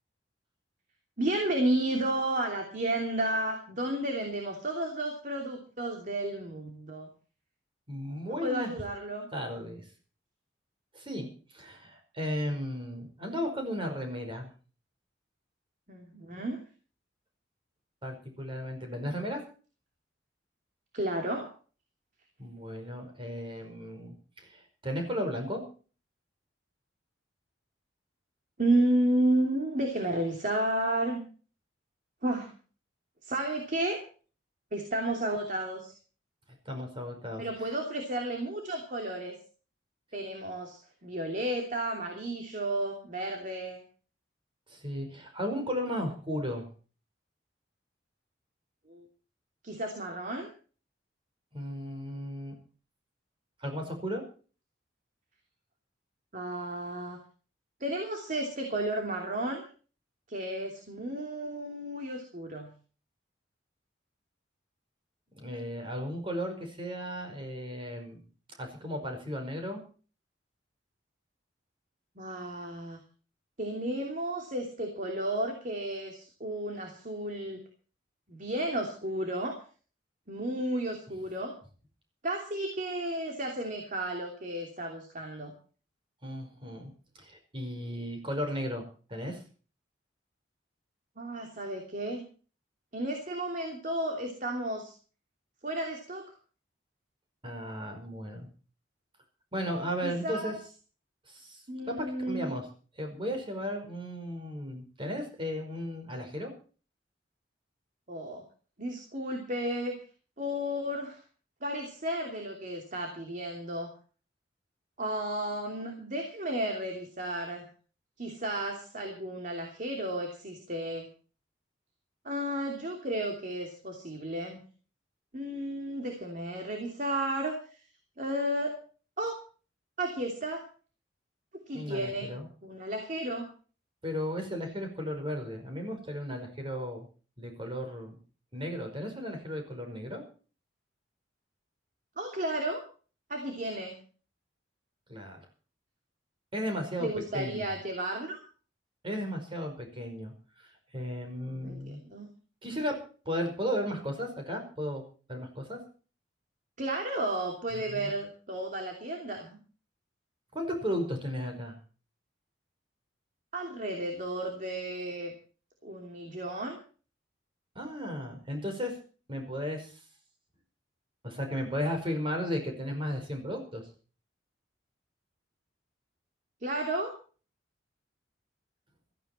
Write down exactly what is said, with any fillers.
Bienvenido a la tienda donde vendemos todos los productos del mundo. ¿Cómo Muy puedo buenas ayudarlo? tardes. Sí, em, andaba buscando una remera, Ujú, particularmente. ¿Vendés remeras? claro. Bueno, em, ¿tenés color blanco? Mm, déjeme revisar. Ah, ¿sabe qué? Estamos agotados, Estamos agotados. pero puedo ofrecerle muchos colores. Tenemos violeta, amarillo, verde. Sí, ¿algún color más oscuro? Quizás marrón. Mm, ¿algo más oscuro? Ah, tenemos este color marrón que es muy oscuro. Eh, ¿algún color que sea em, así como parecido al negro? Ah, tenemos este color que es un azul bien oscuro, muy oscuro, casi que se asemeja a lo que está buscando. Ujú. ¿Y color negro? ¿Tenés? Ah, ¿sabe qué? En este momento estamos fuera de stock. Ah, bueno. Bueno, a ver, Quizás. entonces, s- capaz que mm, cambiamos. Eh, voy a llevar un... ¿Tenés eh, un alajero? Oh, disculpe por carecer de lo que está pidiendo. Am, déjeme revisar. Quizás algún alajero existe. Ah, yo creo que es posible. Mm, déjeme revisar. Eh, oh, aquí está. Aquí Un tiene alajero. un alajero. Pero ese alajero es color verde. A mí me gustaría un alajero de color negro. ¿Tenés un alajero de color negro? Oh, claro. Aquí tiene. Claro. Es ¿Le demasiado gustaría pequeño. llevarlo? Es demasiado pequeño. Mm, Em, entiendo. quisiera poder... ¿Puedo ver más cosas acá? ¿Puedo ver más cosas? Claro, puede Ujú. ver toda la tienda. ¿Cuántos productos tenés acá? Alrededor de un millón. Ah, entonces me podés, o sea que me podés afirmar de que tenés más de cien productos. Claro,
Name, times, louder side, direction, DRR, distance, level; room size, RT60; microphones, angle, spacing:
voice 1, 1.2-7.1 8.4-9.3 15.9-16.6 20.9-21.5 28.6-31.2 32.2-32.5 33.2-34.0 34.7-35.9 37.4-39.4 40.1-43.8 48.9-49.0 49.6-50.5 56.3-57.2 57.8-59.7 60.3-62.7 72.2-73.0 73.6-77.6 78.3-79.6 80.3-81.5 82.2-85.5 91.2-92.2 92.9-94.9 95.6-96.3 100.0-100.6 101.7-102.5 108.1-108.4 108.8-110.0 110.4-111.2 111.6-113.9 115.0-117.7 118.2-121.1 122.2-124.6 125.3-127.6 128.2-128.8 129.2-129.4 130.0-130.6 131.7-132.3 132.6-133.5 142.2-142.8 143.3-144.0 147.0-148.4 151.5-152.3 156.8-159.6 163.5-165.3 165.8-166.8 176.6-177.1, right 1 dB, 45° right, 3 dB, 2.9 m, -32 dB
voice 2, 7.9-8.7 9.3-9.9 10.9-14.5 18.0-19.4 22.4-25.6 36.6-37.7 44.7-46.7 51.5-52.5 53.6-54.2 65.3-68.2 68.6-69.9 86.2-86.9 87.2-89.4 97.4-98.5 99.5-100.5 101.3-102.7 103.0-106.5 131.7-132.5 134.0-137.1 137.4-138.2 138.5-140.2 145.1-145.4 146.5-147.8 149.0-150.3 150.9-152.0 152.6-153.0 153.2-155.8 157.7-158.1 160.5-161.8 167.7-169.0 169.3-170.0 171.2-173.9, equal, 30° right, 4 dB, 5.0 m, -35 dB
16.0 x 14.5 x 4.4 m, 0.39 s
head